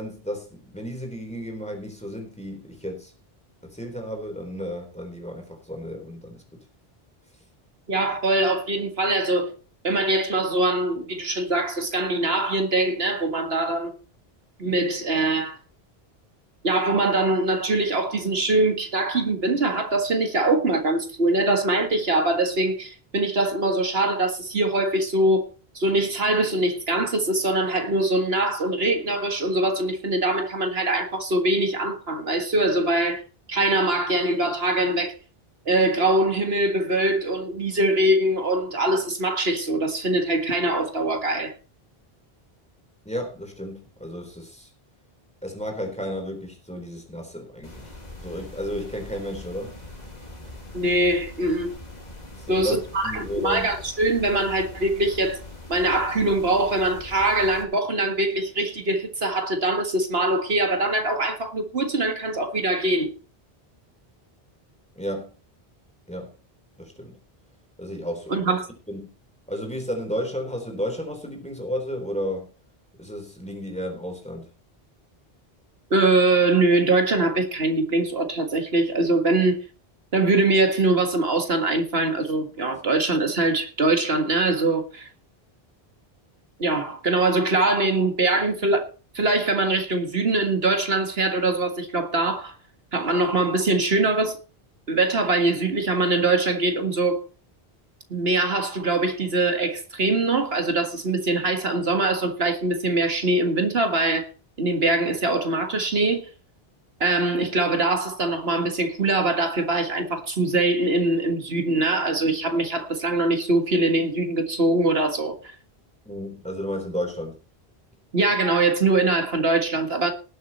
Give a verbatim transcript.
dass, wenn diese Gegebenheiten nicht so sind, wie ich jetzt erzählt habe, dann, äh, dann lieber einfach Sonne und dann ist gut. Ja, voll, auf jeden Fall. Also, wenn man jetzt mal so an, wie du schon sagst, so Skandinavien denkt, ne, wo man da dann mit, äh, ja, wo man dann natürlich auch diesen schönen, knackigen Winter hat, das finde ich ja auch mal ganz cool, ne, das meinte ich ja, aber deswegen finde ich das immer so schade, dass es hier häufig so, so nichts Halbes und nichts Ganzes ist, sondern halt nur so nass und regnerisch und sowas und ich finde, damit kann man halt einfach so wenig anfangen, weißt du, also weil keiner mag gerne über Tage hinweg äh, grauen Himmel bewölkt und Nieselregen und alles ist matschig so. Das findet halt keiner auf Dauer geil. Ja, das stimmt. Also es ist, es mag halt keiner wirklich so dieses Nasse eigentlich. So, also ich kenne keinen Menschen, oder? Nee, mhm. So, es ist mal, mal ganz schön, wenn man halt wirklich jetzt mal eine Abkühlung braucht, wenn man tagelang, wochenlang wirklich richtige Hitze hatte, dann ist es mal okay, aber dann halt auch einfach nur kurz und dann kann es auch wieder gehen. Ja, ja, das stimmt. Das sehe ich auch so. Und was, Ich bin, also wie ist dann in Deutschland? Hast du in Deutschland noch so Lieblingsorte oder ist es, liegen die eher im Ausland? äh, nö, in Deutschland habe ich keinen Lieblingsort tatsächlich. Also wenn, dann würde mir jetzt nur was im Ausland einfallen. Also ja, Deutschland ist halt Deutschland, ne? Also ja, genau, also klar in den Bergen, vielleicht, vielleicht wenn man Richtung Süden in Deutschlands fährt oder sowas, ich glaube, da hat man noch mal ein bisschen schöneres Wetter, weil je südlicher man in Deutschland geht, umso mehr hast du, glaube ich, diese Extremen noch. Also dass es ein bisschen heißer im Sommer ist und vielleicht ein bisschen mehr Schnee im Winter, weil in den Bergen ist ja automatisch Schnee. Ähm, ich glaube, da ist es dann noch mal ein bisschen cooler, aber dafür war ich einfach zu selten im, im Süden. Ne? Also ich habe mich hat bislang noch nicht so viel in den Süden gezogen oder so. Mhm. Also du meinst in Deutschland? Ja, genau, jetzt nur innerhalb von Deutschland. Aber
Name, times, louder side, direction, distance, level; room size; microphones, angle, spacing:
voice 1, 0.0-3.1 3.6-6.4 43.1-44.7 45.4-47.9 48.2-49.8 52.3-52.8 53.0-53.7 65.0-65.3 66.1-66.3 66.8-67.2 67.8-68.3 68.9-69.1 69.5-72.5 73.0-74.5 116.1-117.3, equal, 5° left, 3.8 m, -33 dB
voice 2, 7.9-9.5 9.8-13.9 14.6-15.6 16.6-25.5 25.8-33.2 33.5-35.1 35.7-41.5 50.7-51.7 52.5-55.4 55.7-63.1 68.3-68.7 75.9-79.6 80.1-85.1 86.6-88.9 89.1-92.6 92.9-94.4 94.9-97.2 98.1-104.3 104.6-106.3 107.0-115.6 118.1-120.1, right 2 dB, 75° right, 2.1 m, -23 dB
sound 1, 47.6-57.6, left 2 dB, 40° left, 3.1 m, -42 dB
19.0 x 7.5 x 4.3 m
omnidirectional pair, 1.0 m